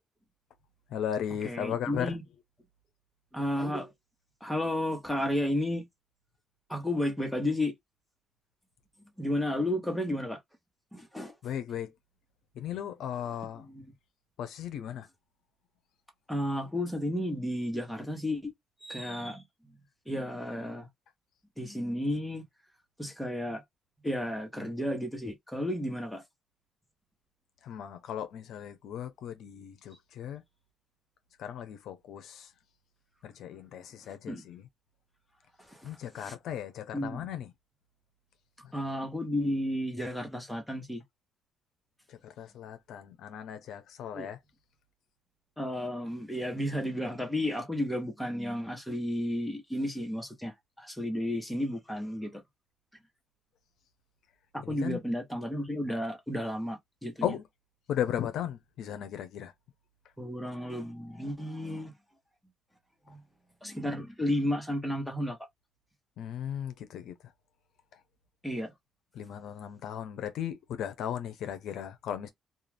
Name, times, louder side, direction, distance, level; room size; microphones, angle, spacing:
voice 1, 0.9-2.2 11.4-11.9 12.6-13.7 14.4-15.1 27.6-30.4 31.4-32.5 33.2-34.6 35.8-37.5 42.1-44.4 54.6-55.0 57.2-57.4 57.9-59.5 66.2-67.3 67.9-68.0 69.1-72.3, left 9 dB, 80° left, 0.5 m, -36 dB
voice 2, 1.4-2.2 3.3-3.9 4.4-5.9 6.7-7.7 9.2-10.4 10.9-11.3 13.7-13.8 16.3-18.5 18.8-19.4 20.1-20.9 21.6-22.4 23.0-23.6 24.0-26.2 34.0-34.4 35.7-36.4 36.9-37.3 38.7-41.0 44.1-44.3 45.6-52.4 54.5-57.3 60.2-61.9 63.1-63.2 63.6-65.4 68.4-68.7, left 1 dB, 5° left, 1.0 m, -32 dB
2.4 x 2.3 x 3.3 m
cardioid pair, 90°, 0 cm